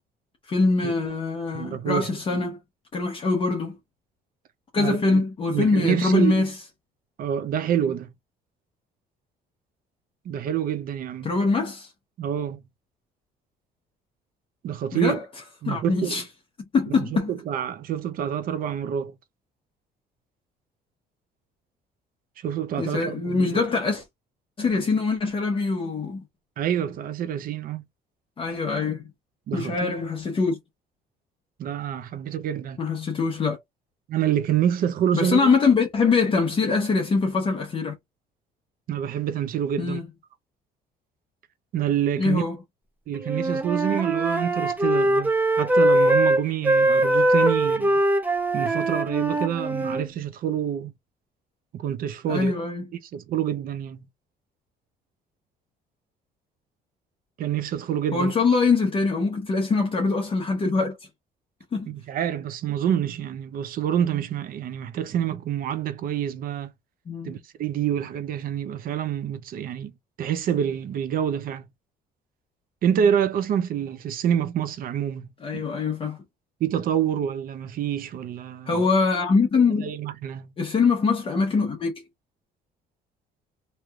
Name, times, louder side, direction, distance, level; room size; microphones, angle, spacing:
voice 1, 0.5-2.6 2.9-3.8 4.7-6.5 11.2-11.9 14.9-15.2 15.6-16.2 16.6-17.3 22.8-24.0 24.6-26.2 28.4-29.1 29.5-30.6 32.8-33.6 35.1-37.9 39.8-40.0 42.2-42.5 52.3-52.8 58.1-61.0 61.7-61.9 67.1-67.4 75.4-76.2 78.7-79.9 80.6-82.0, left 4 dB, 30° left, 0.8 m, -23 dB
voice 2, 1.5-2.1 4.8-5.2 5.5-6.5 7.2-8.1 10.2-11.3 12.2-12.6 14.6-15.2 15.6-16.2 16.9-19.1 22.4-23.7 26.6-27.8 29.5-29.9 31.6-32.8 34.1-35.5 38.9-40.0 41.7-42.4 43.1-48.0 48.5-50.9 51.7-52.5 53.0-54.1 57.4-58.3 61.9-66.7 67.2-71.6 72.8-75.7 76.6-78.8 79.7-80.5, right 9 dB, 60° right, 0.6 m, -27 dB
Wind instrument woodwind instrument, 43.2-50.1, right 1 dB, 10° right, 0.7 m, -21 dB
3.1 x 2.8 x 2.4 m
cardioid pair, 110°, 17 cm